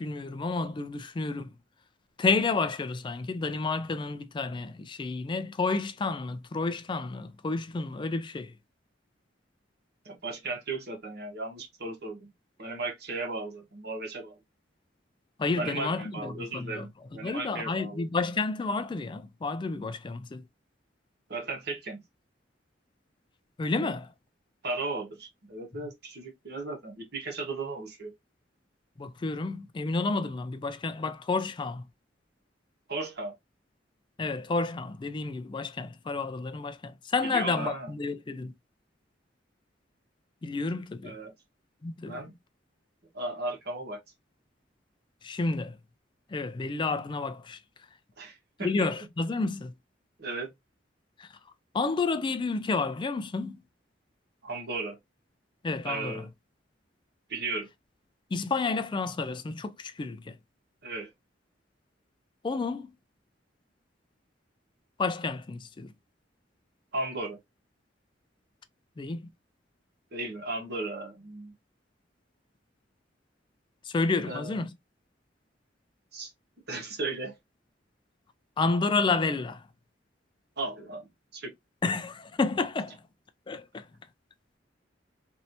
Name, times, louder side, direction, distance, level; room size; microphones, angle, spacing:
voice 1, 0.0-1.5 2.2-8.5 15.4-16.9 17.2-20.4 23.6-24.1 29.0-31.8 34.2-38.5 40.4-41.1 41.8-42.2 45.2-45.8 46.3-47.6 48.6-49.7 51.2-51.3 51.7-53.6 55.6-56.2 58.3-60.4 62.4-62.9 65.0-65.9 69.0-69.3 73.8-74.7 78.6-79.6 81.8-83.0 83.5-83.8, left 3 dB, 25° left, 0.3 m, -30 dB
voice 2, 10.0-12.3 12.6-14.4 15.6-18.0 21.3-22.0 24.6-28.1 32.9-33.3 37.2-37.9 41.0-41.3 42.1-42.3 43.1-44.0 48.2-48.9 50.2-50.5 54.4-55.0 55.8-56.3 57.3-57.7 60.8-61.1 66.9-67.4 70.1-71.5 74.2-74.6 76.1-76.3 76.7-77.3 80.6-81.0 81.3-81.5, right 2 dB, 60° right, 1.3 m, -35 dB
3.2 x 2.7 x 2.6 m
head